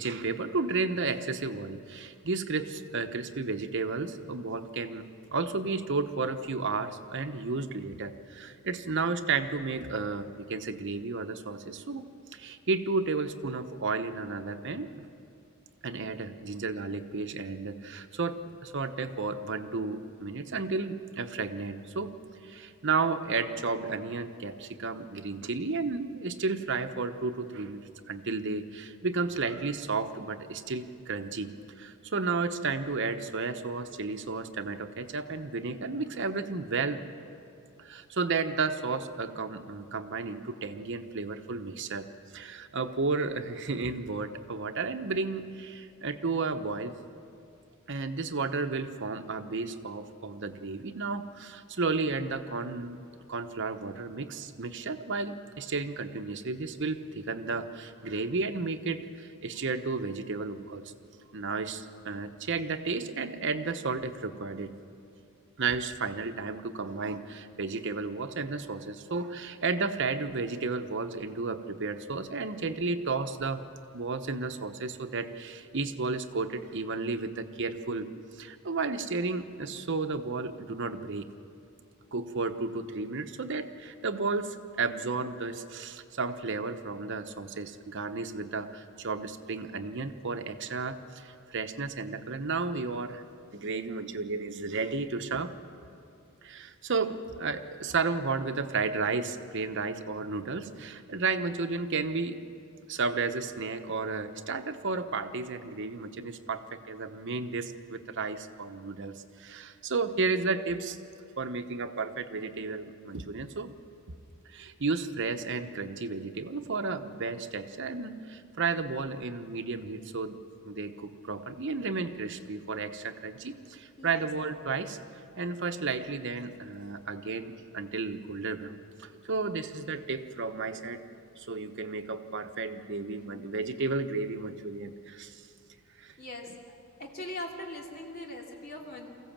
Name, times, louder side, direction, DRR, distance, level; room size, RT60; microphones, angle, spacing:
voice 1, 0.0-5.0 5.3-12.1 12.3-14.9 15.8-22.1 22.4-27.8 28.1-37.0 37.8-42.1 42.3-46.9 47.9-53.0 53.3-60.8 61.3-64.8 65.6-73.7 73.9-81.3 82.1-93.2 93.5-95.5 96.4-102.4 102.9-111.0 111.4-113.7 114.5-120.4 120.6-125.0 125.4-131.0 131.4-135.4 136.0-136.1, right 4 dB, 60° right, 7 dB, 0.9 m, -33 dB
voice 2, 136.2-136.5 137.0-139.1, left 1 dB, 45° left, 0 dB, 2.6 m, -40 dB
23.5 x 15.5 x 7.4 m, 2.5 s
head